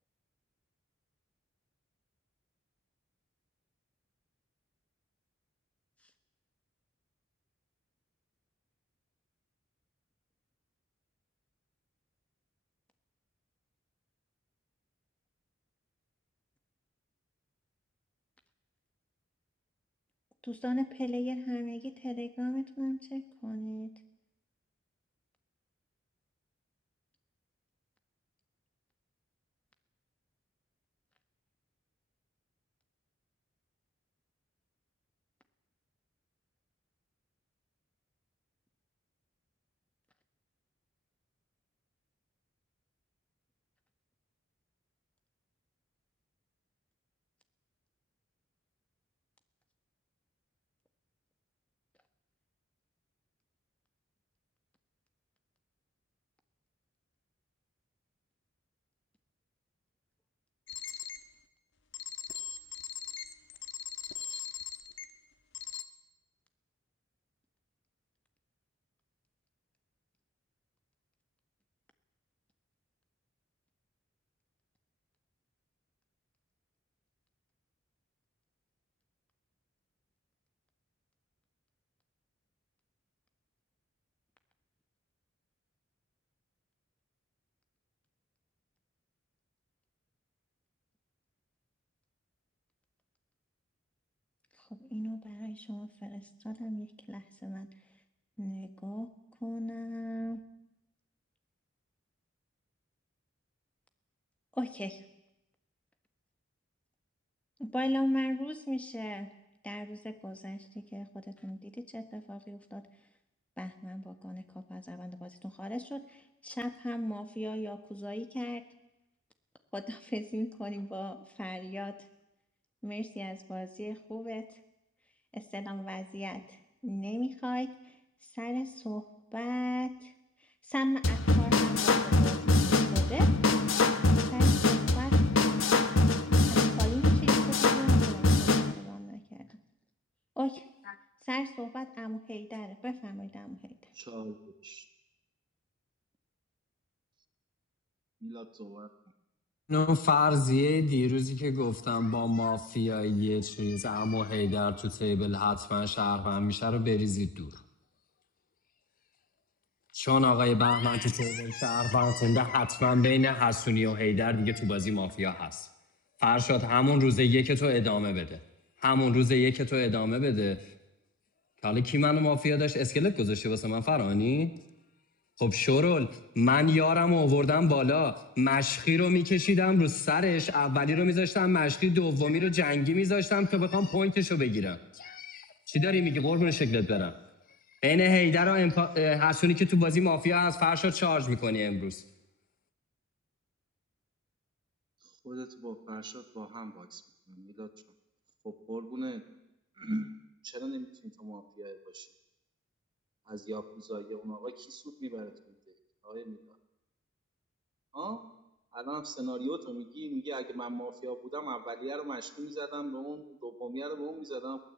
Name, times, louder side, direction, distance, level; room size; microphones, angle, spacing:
voice 1, 20.4-23.9 94.6-97.7 98.4-99.1 99.4-100.4 104.5-105.0 107.6-109.3 109.6-112.9 113.6-118.7 119.7-122.0 122.8-124.5 125.3-128.0 128.2-129.0 129.3-130.1 130.6-133.3 134.1-135.1 136.5-139.2 140.4-140.6 141.2-143.8, equal, 5° left, 1.6 m, -37 dB
sound 1, 60.7-61.2 61.9-65.1 65.5-65.8, left 9 dB, 65° left, 1.3 m, -39 dB
sound 2, 131.0-138.7, left 2 dB, 90° left, 1.3 m, -24 dB
voice 2, 144.0-144.3 144.6-144.8 148.2-148.9 195.2-197.0 197.3-197.7 198.4-199.2 199.8-200.1 200.4-202.1 203.3-205.3 206.0-206.4 207.9-208.2 208.7-214.6, right 1 dB, 25° right, 1.3 m, -40 dB
voice 3, 149.7-157.5 159.9-165.7 166.2-168.4 168.8-170.6 171.6-174.5 175.4-176.1 176.4-187.1 187.8-192.0, left 3 dB, 45° left, 0.7 m, -26 dB
22.5 x 17.0 x 8.4 m
head